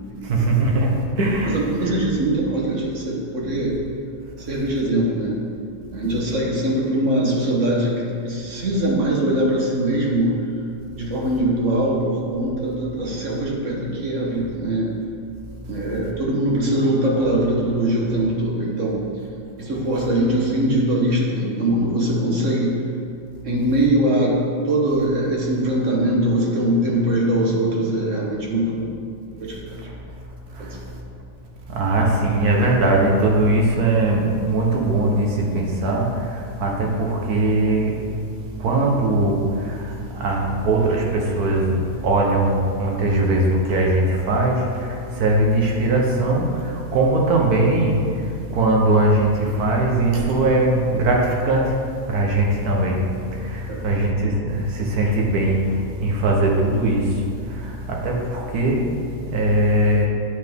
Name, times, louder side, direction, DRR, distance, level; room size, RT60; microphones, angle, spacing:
voice 1, 0.3-0.9 1.2-1.5 31.7-34.2 34.5-35.3 35.5-36.1 36.6-36.7 37.0-37.9 38.6-39.4 40.2-41.0 41.4-42.5 42.8-44.5 45.2-46.4 46.9-47.9 48.5-49.3 49.6-51.2 51.4-51.6 52.1-53.0 53.8-54.6 55.0-55.5 56.0-57.0 57.9-58.8 59.3-60.1, right 2 dB, 70° right, -1 dB, 1.6 m, -19 dB
voice 2, 1.4-3.8 4.4-5.4 5.9-10.4 11.0-14.9 15.7-19.1 19.6-22.7 23.4-24.4 24.6-28.9 29.3-29.8 30.6-30.8 53.7-54.0, right 1 dB, 50° right, -3 dB, 1.5 m, -22 dB
8.8 x 6.0 x 3.6 m, 2.5 s
omnidirectional pair, 1.7 m